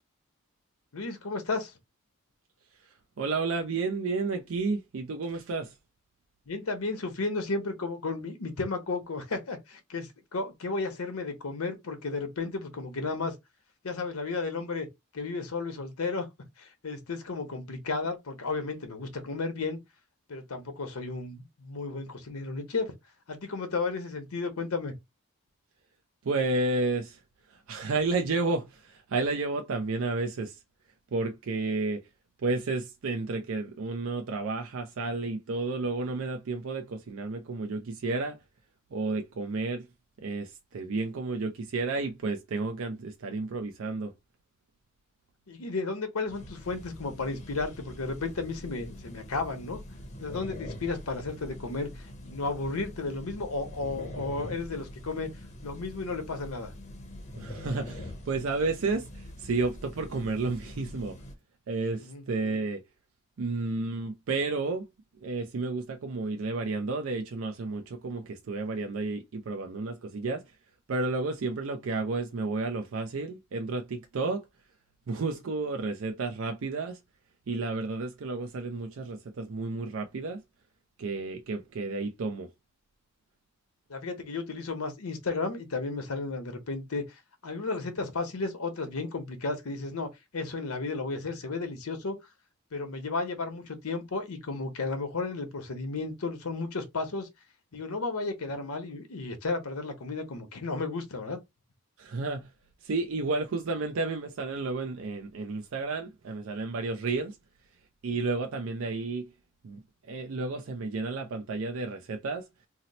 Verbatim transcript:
Luis, ¿cómo estás? Hola, hola, bien, bien, aquí. ¿Y tú cómo estás? Bien, también sufriendo siempre como con mi, mi tema coco, que es co- qué voy a hacerme de comer, porque de repente, pues como que nada más, ya sabes, la vida del hombre que vive solo y soltero, este es como complicada, porque obviamente me gusta comer bien, pero tampoco soy un muy buen cocinero ni chef. ¿A ti cómo te va en ese sentido? Cuéntame. Pues ahí la llevo, ahí la llevo también a veces, porque pues es entre que uno trabaja, sale y todo, luego no me da tiempo de cocinarme como yo quisiera o de comer este bien como yo quisiera y pues tengo que an- estar improvisando. ¿Y y de dónde, cuáles son tus fuentes como para inspirarte? Porque de repente a mí se me, se me acaban, ¿no? ¿De dónde te inspiras para hacerte de comer y no aburrirte de lo mismo? ¿O, o- o eres de los que come lo mismo y no le pasa nada? Pues a veces sí opto por comer lo mismo. Ujú. Este, mm, pero eh, sí me gusta como irle variando. De hecho, no hace mucho como que estuve variando y, y probando unas cosillas. Pero luego siempre lo que hago es me voy a lo fácil, entro a TikTok, busco recetas rápidas y la verdad es que luego salen muchas recetas muy muy rápidas que, que, que de ahí tomo. Ya fíjate que yo utilizo más Instagram y también me salen de repente algunas recetas fáciles, otras bien complicadas que dices, no, eso en la vida lo voy a hacer, se ve delicioso, pero me lleva a llevar mucho tiempo y como que a lo mejor en el procedimiento son muchos pasos, digo, no me vaya a quedar mal y, y echar a perder la comida como que no me gusta, ¿verdad? Ajá. Sí, igual justamente a mí me salen luego en, en, en Instagram, eh, me salen varios reels y luego también de ahí, eh, luego se me llena la pantalla de recetas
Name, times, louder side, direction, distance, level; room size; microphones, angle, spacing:
voice 1, 0.9-1.7 6.5-13.3 13.8-14.9 15.1-16.3 16.6-19.8 20.3-22.9 23.3-24.9 45.5-49.8 50.2-55.3 55.6-56.7 62.0-62.2 83.9-92.2 92.7-97.3 97.7-101.4, left 3 dB, 80° left, 0.8 m, -33 dB
voice 2, 3.2-5.7 26.2-27.2 27.5-30.6 31.1-32.1 32.4-38.4 38.9-39.9 40.2-44.1 57.3-61.2 61.7-62.8 63.4-64.9 65.2-70.4 70.9-74.4 75.1-77.0 77.5-80.4 81.0-82.5 102.0-102.5 102.8-107.4 108.0-109.3 109.6-109.8 110.1-112.5, right 3 dB, 65° right, 0.4 m, -31 dB
sound 1, 46.3-61.3, left 1 dB, 30° left, 0.6 m, -44 dB
2.8 x 2.0 x 4.0 m
head